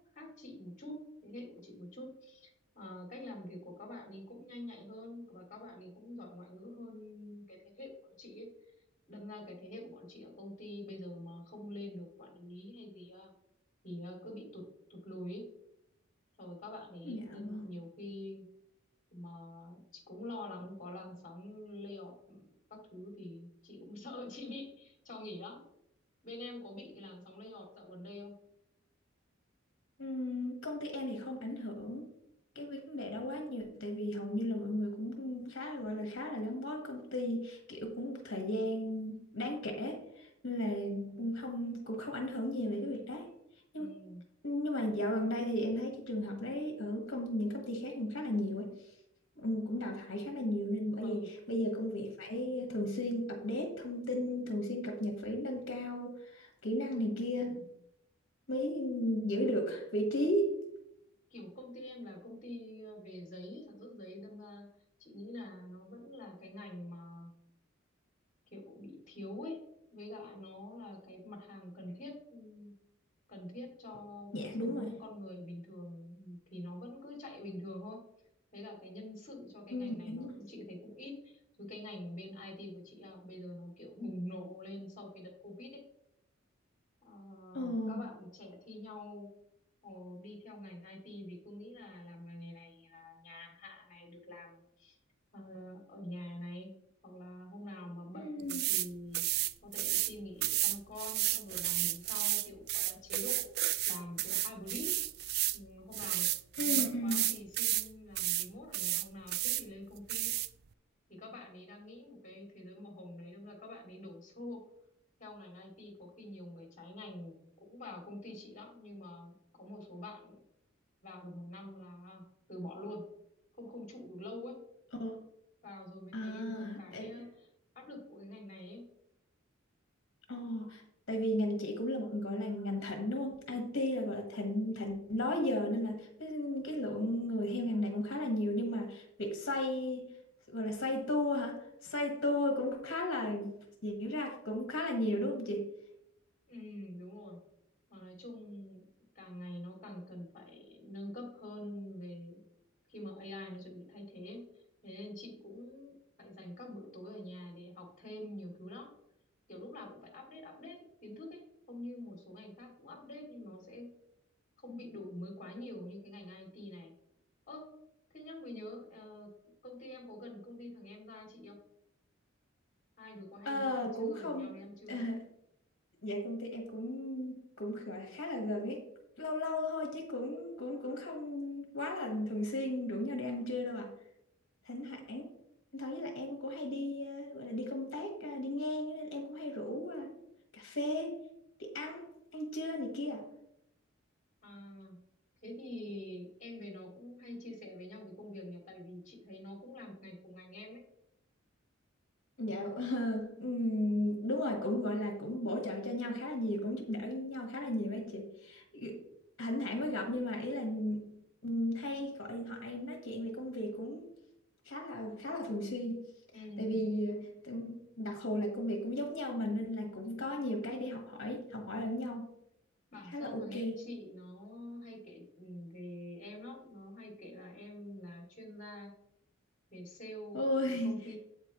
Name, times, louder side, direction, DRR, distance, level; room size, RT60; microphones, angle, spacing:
voice 1, 0.1-7.9 8.2-8.5 9.1-13.3 13.8-14.6 14.9-15.5 16.4-18.4 19.1-22.4 22.7-25.6 26.2-28.3 43.7-44.2 51.0-51.3 61.3-64.7 65.0-67.3 68.5-69.6 69.9-72.7 73.3-78.0 78.5-85.8 87.0-89.3 89.8-95.0 95.3-96.7 97.0-99.2 99.6-103.4 103.9-104.9 105.5-106.3 106.6-110.3 111.1-114.6 115.2-120.4 121.0-123.0 123.6-124.6 125.6-127.5 127.7-128.9 146.5-147.4 147.9-148.9 149.1-152.4 152.9-154.4 154.8-158.9 159.5-161.4 161.7-163.9 164.6-166.9 167.5-167.6 168.1-169.3 169.6-171.6 173.0-175.0 194.4-195.0 195.4-200.8 216.3-216.8 222.9-228.9 229.7-231.2, left 1 dB, 40° left, 1 dB, 2.5 m, -47 dB
voice 2, 17.0-17.7 30.0-32.1 32.5-43.3 43.7-43.9 44.4-48.7 49.4-57.7 58.5-60.6 74.3-75.0 79.7-80.4 87.5-88.0 98.1-98.6 106.6-107.2 125.0-125.2 126.1-127.1 130.3-130.8 131.1-140.1 140.5-143.5 143.8-145.6 173.4-174.5 174.9-175.2 176.0-178.8 179.2-183.9 184.6-185.3 185.7-190.1 190.5-191.2 191.6-192.1 192.3-193.2 202.4-209.0 209.4-211.1 211.4-214.1 214.6-216.0 216.6-222.3 223.1-223.7 230.3-231.0, left 1 dB, 60° left, 2 dB, 1.4 m, -35 dB
sound 1, 98.5-98.9 99.1-100.1 100.4-105.6 105.9-107.9 108.2-108.5 108.7-109.6 110.1-110.5, right 15 dB, 50° right, 0.4 m, -32 dB
8.8 x 8.2 x 3.1 m, 0.76 s
head